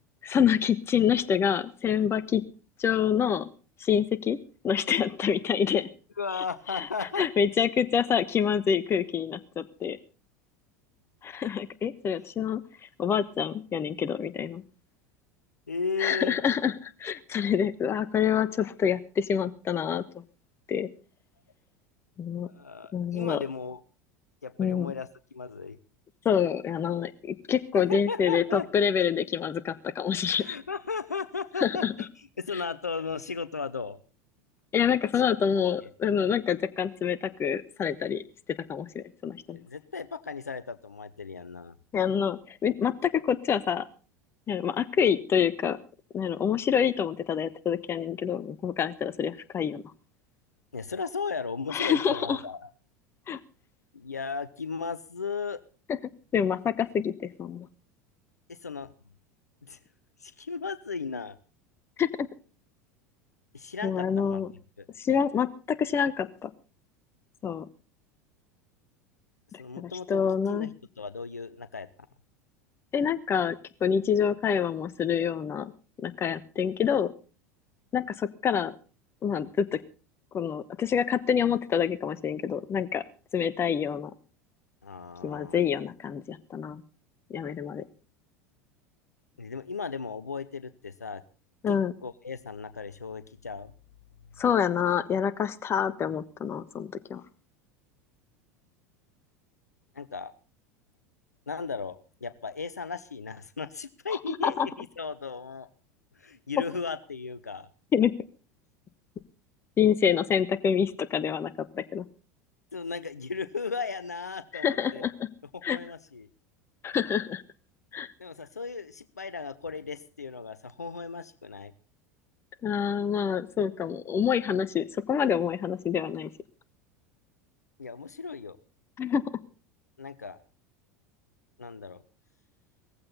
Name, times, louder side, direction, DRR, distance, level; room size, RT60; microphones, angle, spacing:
voice 1, 0.2-2.4 2.8-3.5 3.8-4.4 4.6-5.9 6.7-6.9 7.2-10.0 11.2-12.6 13.0-14.6 16.0-20.0 20.7-20.9 22.2-22.5 22.9-23.4 24.6-24.9 26.2-30.6 31.6-31.9 34.7-38.2 38.7-39.6 41.9-43.8 44.5-45.8 46.1-49.8 51.7-52.4 53.3-53.4 56.3-57.7 62.0-62.1 63.8-64.5 65.0-66.5 67.4-67.6 69.5-70.7 72.9-75.7 76.0-77.1 77.9-78.7 79.2-79.8 80.3-83.0 83.3-84.1 85.2-86.8 87.3-87.8 91.6-91.9 94.4-97.2 104.3-104.7 107.9-108.1 109.8-112.0 114.5-115.1 115.6-115.8 116.8-117.4 117.9-118.1 122.6-126.3 129.0-129.2, left 8 dB, 30° left, 14 dB, 1.2 m, -27 dB
voice 2, 6.2-7.3 15.7-16.4 22.5-23.8 24.4-25.8 27.7-28.7 30.4-34.0 35.2-35.3 35.6-35.9 39.5-41.7 50.7-52.7 53.9-55.6 58.5-58.9 59.6-59.8 60.2-61.4 63.5-64.4 64.8-64.9 69.6-71.9 84.8-85.6 89.4-91.2 91.7-91.8 92.0-93.7 99.9-100.3 101.5-105.7 106.1-107.7 112.7-115.1 115.5-116.3 118.2-121.7 127.8-128.6 130.0-130.4 131.6-132.0, left 5 dB, 80° left, 16 dB, 0.7 m, -36 dB
18.0 x 15.0 x 4.0 m, 0.35 s
figure-of-eight pair, 80°, 9 cm